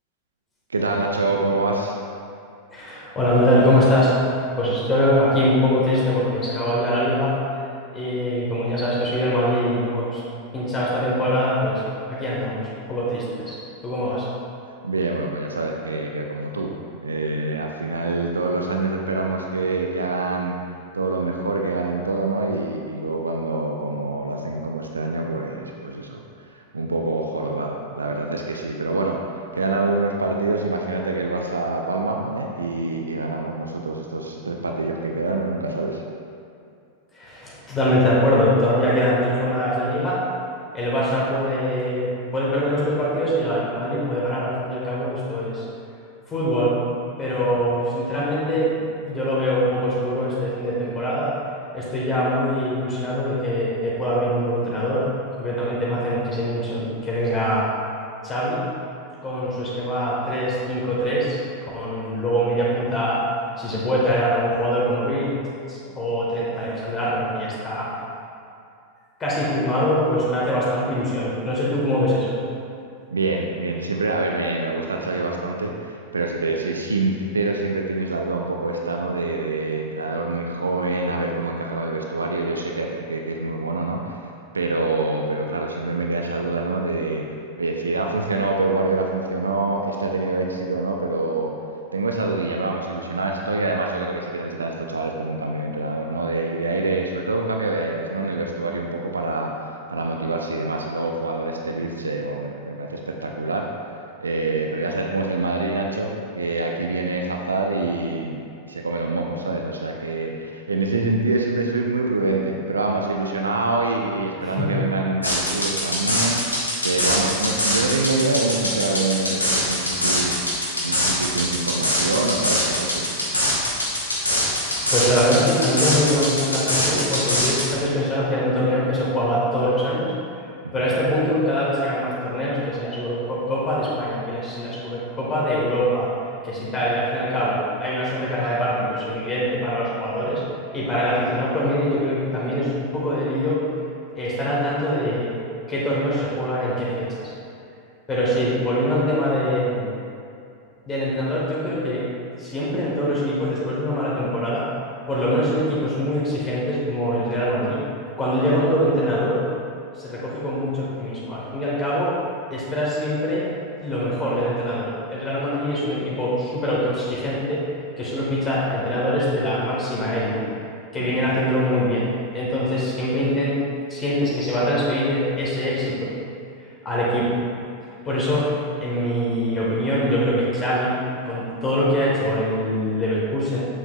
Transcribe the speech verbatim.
¿Qué tal, Nacho? ¿Cómo vas? Hola, ¿qué tal? ¿Cómo estás? Pues estoy aquí un poco triste porque se acaba de acabar la liga y como ya sabes que soy del Madrid y hemos pinchado esta temporada, pues aquí andamos, un poco tristes. ¿Tú cómo vas? Bien, bueno, ya sabes que como tú, eh, al final todos los años esperamos que, que hagan todo lo mejor, que ganen todo, ¿no? Y, y luego cuando como lo hacen como este año, pues, pues eso, un poco jorobado. La verdad es que sí, pero bueno, quedan algunos partidos. Imagínate que el Barça gana, ¿eh? y, y ganamos nosotros estos tres partidos que quedan, nunca sabes. Totalmente de acuerdo, todavía quedan tres jornadas de liga. El Barça puede, puede perder los tres partidos y el Madrid puede ganar. Al fin y al cabo, esto es fútbol, pero sinceramente yo lo veo poco seguro este fin de temporada. Estoy ya muy ilusionado de que, de que pueda venir un nuevo entrenador. Concretamente me hace muchísima ilusión que venga Xavi con su esquema tres cinco tres, con luego media punta, si se puede traer a algún jugador como Vilch o Trent Alexander-Arnold, que ya está casi firmado, pues me hace bastante ilusión. No sé tú cómo ves eso. Bien, bien. Siempre, a ver, me, me gusta Xavi bastante, pero si te soy sincero, siempre tienes la duda un poco esta, ¿no? De, de entrenador muy joven, a ver cómo encaja con el vestuario. Yo sé que, que es muy bueno, ¿no? Pero, pero claro, siempre me queda esa duda, ¿no? De, oye, si ha funcionado, Pep Guardiola funcionó, este ha tenido éxito, ¿no? Pero tengo esa dudilla, pero vamos, ilusionado estoy. Además, yo creo que se necesita estos chavales como un cambio de entrenador, ¿no? De, de aire, sobre todo un cambio de aires, ¿no? En el vestuario un poco para, para motivarse y demás. Y luego el jugador este Virtue, bueno, me, me parece espectacular. Eh, pero ya sabes cómo es el Madrid, Nacho, que aquí viene Hazard y, y se come los mocos, ¿sabes? O sea que en ese sentido siempre soy muy prudente. Pero vamos, ilusionado y, y esperando que vengan partidos mañana. Que vamos, yo, yo digo que vamos a sacar adelante este, este difícil, difícil información, ¿no? ¿Qué te parece? Pues la verdad, a mí no me dio ninguna atención porque yo antes pensaba que era un torneo que se jugaba todos los años, pero a este punto cada vez sacan más torneos, que si la Supercopa de España, que si la Supercopa de Europa, que si tal, y al fin y al cabo hay una sobrecarga de partidos evidente para los jugadores y para el aficionado promedio. Yo creo que también es un poco de lío estar al tanto de qué torneos se juegan en qué fechas. Pero sí, volviendo al tema de, del entrenador, yo creo que siempre en todos los equipos, después de una mala temporada, por lo menos en equipos muy exigentes como el Real Madrid, cuando llega un nuevo entrenador, se recoge con mucho optimismo. Al fin y al cabo, esperas siempre lo mejor del entrenador. El Real Madrid es un equipo súper autoexigente que solo ficha entrenadores de la máxima élite, que vienen haciéndolo muy bien. Entonces, siempre intent- sientes que se va a transferir ese éxito al equipo. Por eso, en mi opinión, yo creo que Xavi, con todo lo que ha hecho en el Leverkusen,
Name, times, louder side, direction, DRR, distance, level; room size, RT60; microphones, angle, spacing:
voice 1, 0.7-2.0 14.8-16.7 17.0-20.7 20.9-36.0 73.1-84.2 84.5-87.2 87.6-91.5 91.9-103.7 104.2-120.4 120.8-123.1 130.6-130.9 171.0-171.1, right 3 dB, 75° right, 2 dB, 0.4 m, -25 dB
voice 2, 2.7-4.2 4.6-7.3 7.9-10.2 10.5-13.6 13.8-14.3 37.1-40.2 40.7-45.6 46.3-46.8 47.2-48.7 49.0-51.3 51.7-57.6 58.2-58.6 59.2-63.2 63.6-65.4 65.7-67.9 69.2-72.4 114.4-114.8 124.6-130.1 130.7-136.1 136.4-140.4 140.7-143.6 144.1-145.3 145.7-147.3 148.1-149.9 150.9-152.0 152.4-154.7 155.1-157.8 158.2-159.4 159.9-162.1 162.5-163.4 163.8-167.6 168.0-170.5 170.9-173.6 173.9-176.1 176.8-177.4 178.0-178.5 178.8-180.9 181.2-183.7, equal, 20° left, -7 dB, 1.5 m, -23 dB
sound 1, 115.2-127.7, left 1 dB, 80° left, 1.5 m, -23 dB
7.8 x 7.2 x 2.3 m, 2.4 s
figure-of-eight pair, 90°, 0 cm